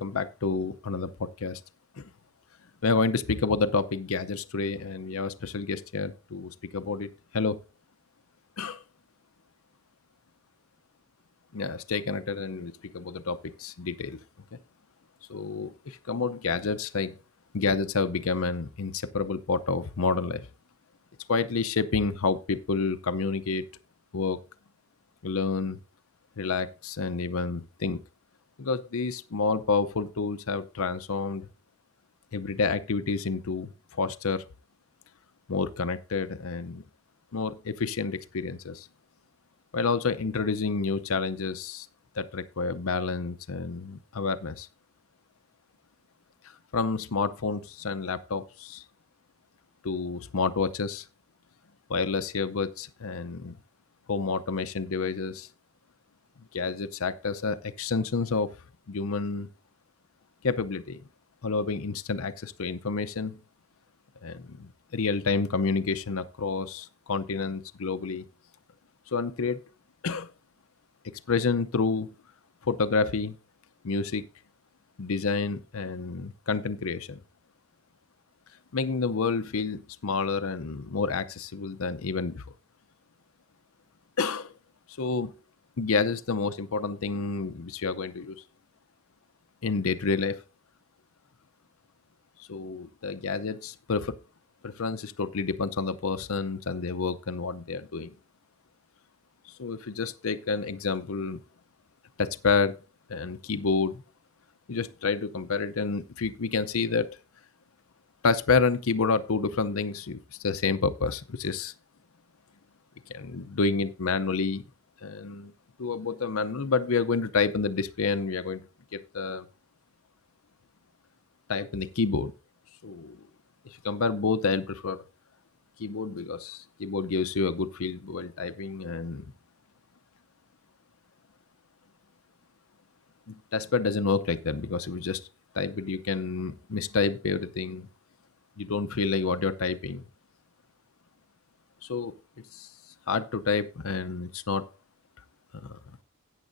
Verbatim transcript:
Welcome back to another podcast. We are going to speak about the topic gadgets today, and we have a special guest here to speak about it. Hello. Yeah, stay connected and we'll speak about the topics detailed. Okay. So, if you come about gadgets, like gadgets have become an inseparable part of modern life. It's quietly shaping how people communicate, work, learn, relax, and even think. Because these small, powerful tools have transformed everyday activities into faster, more connected, and more efficient experiences, while also introducing new challenges that require balance and awareness. From smartphones and laptops to smartwatches, wireless earbuds, and home automation devices, gadgets act as a extensions of human capability, allowing instant access to information and real-time communication across continents globally. So and create expression through photography, music, design, and content creation, making the world feel smaller and more accessible than even before. So gadgets the most important thing which we are going to use in day-to-day life. So the gadgets prefer preference is totally depends on the persons and their work and what they are doing. So if you just take an example, touchpad and keyboard, you just try to compare it, and if we, we can see that touchpad and keyboard are two different things. It's the same purpose, which is we can doing it manually and do both the manual, but we are going to type in the display and we are going to get the type in the keyboard. So if you compare both, I'll prefer keyboard because keyboard gives you a good feel while typing, and touchpad doesn't work like that because if you just type it, you can mistype everything. You don't feel like what you're typing, so it's hard to type and it's not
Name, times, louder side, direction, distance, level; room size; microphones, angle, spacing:
voice 1, 0.0-1.6 2.0-2.1 2.8-7.6 8.6-8.8 11.5-14.2 15.3-17.2 17.5-20.5 21.3-23.7 24.1-24.4 25.2-25.8 26.4-28.0 28.6-31.5 32.3-34.4 35.5-36.8 37.3-38.9 39.7-41.9 42.2-44.7 46.7-48.8 49.8-51.1 51.9-53.6 54.1-55.5 56.5-58.5 58.9-59.5 60.4-61.0 61.4-63.4 64.2-68.3 69.1-69.6 70.0-70.3 71.3-72.1 72.6-73.4 73.8-74.2 75.0-77.2 78.7-82.4 84.2-84.5 85.0-85.4 85.8-88.4 89.6-90.4 92.5-94.1 94.6-98.1 99.5-101.4 102.2-102.8 103.1-104.0 104.7-107.2 108.2-111.7 113.1-114.6 115.0-115.5 115.8-118.7 118.9-119.5 121.5-122.3 122.8-123.2 123.6-125.0 125.8-129.3 133.3-135.2 135.5-137.9 138.6-140.0 141.9-142.1 142.5-142.7 143.1-144.6 145.5-145.8, left 4 dB, 70° left, 0.6 m, -29 dB
13.5 x 9.1 x 2.6 m
head